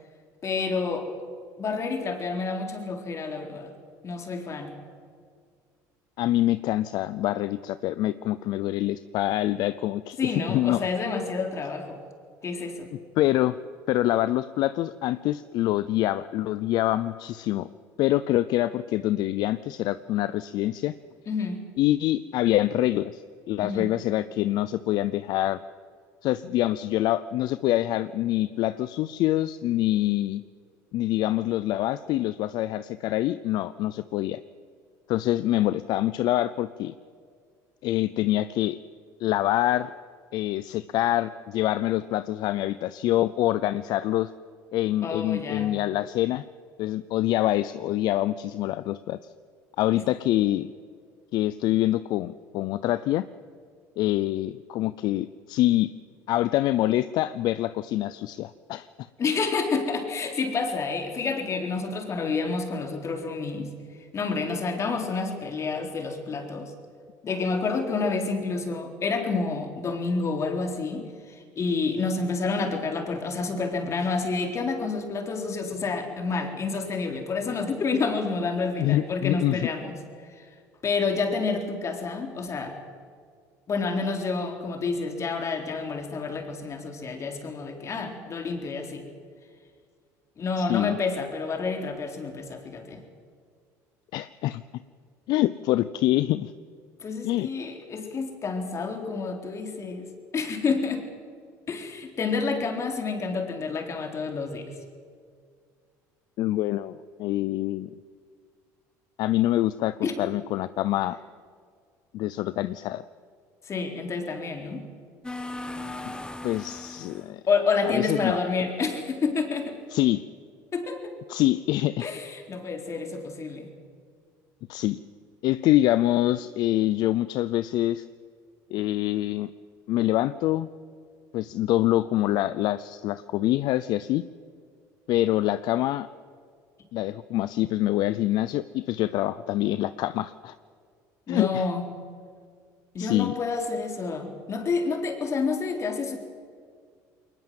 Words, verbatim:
Pero barrer y trapear me da mucha flojera, la verdad. No soy fan. A mí me cansa barrer y trapear, me, como que me duele la espalda, como Sí, que ¿no? O sea, no. es demasiado trabajo. ¿Qué es eso? Pero, pero lavar los platos antes lo odiaba, lo odiaba muchísimo. Pero creo que era porque donde vivía antes era una residencia Ujú, y habían reglas. Las ujú. reglas era que no se podían dejar, o sea, digamos, si yo la, no se podía dejar ni platos sucios, ni, ni digamos los lavaste y los vas a dejar secar ahí, no, no se podía. Entonces me molestaba mucho lavar porque eh, tenía que lavar, eh, secar, llevarme los platos a mi habitación o organizarlos en, Oh, en, en mi ya. alacena. Entonces odiaba eso, odiaba muchísimo lavar los platos. Ahorita que, que estoy viviendo con, con otra tía, eh, como que sí, ahorita me molesta ver la cocina sucia. Sí pasa, ¿eh? Fíjate que nosotros cuando vivíamos con los otros roomies, no hombre, nos aventábamos unas peleas de los platos. De que me acuerdo que una vez incluso era como domingo o algo así, y nos empezaron a tocar la puerta, o sea, súper temprano, así de, ¿qué onda con sus platos sucios? O sea, mal, insostenible. Por eso nos terminamos mudando al final, porque nos peleamos. Pero ya tener tu casa, o sea, bueno, al menos yo, como tú dices, ya ahora ya me molesta ver la cocina sucia, ya es como de que, ah, lo limpio y así. No, no me Sí. pesa, pero barrer y trapear sí me pesa, fíjate. ¿Por qué? Pues es que es que es cansado, como tú dices. Tender la cama, sí me encanta tender la cama todos los días. Bueno, eh, a mí no me gusta acostarme con la cama desorganizada. Sí, entonces también, Pues ¿no? O, o eh, la a tiendes veces para no. dormir. Sí, sí, No puede ser eso posible. sí. Es que digamos, eh, yo muchas veces eh, me levanto, pues doblo como la- las, las cobijas y así, pero la cama la dejo como así, pues me voy al gimnasio y pues yo trabajo también en la cama. No, yo no puedo Sí, hacer eso. No te, no te, o sea, no se te hace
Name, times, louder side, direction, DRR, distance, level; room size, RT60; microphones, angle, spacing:
voice 1, 0.4-1.1 1.6-3.7 4.0-4.7 10.2-12.0 12.4-12.9 21.3-21.7 23.6-23.9 45.0-45.8 59.2-63.7 64.1-66.7 67.2-80.0 80.8-82.8 83.7-89.1 90.4-93.0 97.0-101.0 101.7-104.7 110.0-110.1 113.7-114.8 117.5-119.8 120.7-121.2 122.0-123.7 141.3-141.8 142.9-146.2, left 4 dB, 40° left, 4 dB, 3.9 m, -29 dB
voice 2, 6.2-10.9 13.2-13.6 13.9-17.7 18.0-20.9 21.8-23.2 23.5-25.6 26.2-30.4 30.9-34.4 35.1-36.9 37.8-38.8 39.2-39.9 40.3-44.3 44.7-46.4 46.8-49.2 49.8-50.7 51.3-53.2 54.0-55.9 56.3-58.9 78.8-79.7 90.6-91.0 94.1-94.6 95.3-96.5 97.2-97.5 106.4-107.9 109.2-111.2 112.1-113.0 116.4-117.4 117.8-118.4 119.9-120.2 121.3-122.1 124.7-125.0 125.4-128.1 128.7-129.5 129.9-130.7 131.3-134.2 135.1-136.1 136.9-140.5 141.3-141.7 143.0-143.4, left 15 dB, 65° left, 15 dB, 0.6 m, -25 dB
sound 1, 115.2-117.3, left 2 dB, 10° left, 1.7 m, -37 dB
21.5 x 20.0 x 7.7 m, 2.1 s
supercardioid pair, 95°, 8 cm